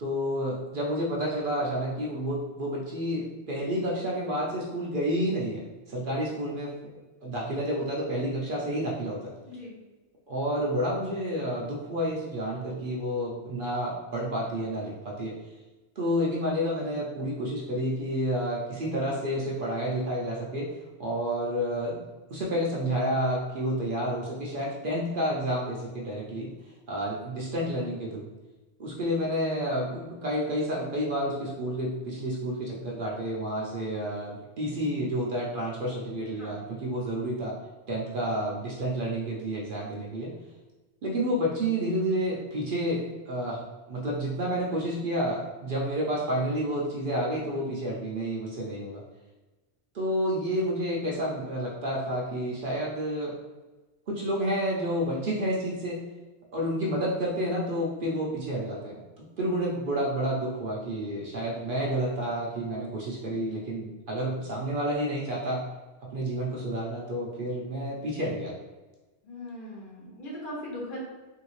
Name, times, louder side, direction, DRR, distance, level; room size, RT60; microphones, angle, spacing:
voice 1, 0.0-5.6 5.9-6.7 7.2-9.3 10.3-15.3 16.0-20.7 21.0-22.0 22.3-26.5 26.9-28.2 28.8-37.5 37.9-40.4 41.0-43.6 43.9-49.0 49.9-53.3 54.1-56.0 56.5-59.0 59.4-65.6 66.1-68.5, equal, 55° right, -4 dB, 0.7 m, -30 dB
voice 2, 9.4-9.8 36.4-36.6 69.2-71.0, left 1 dB, 50° left, -5 dB, 1.0 m, -39 dB
3.1 x 2.7 x 3.1 m, 1.2 s
omnidirectional pair, 1.2 m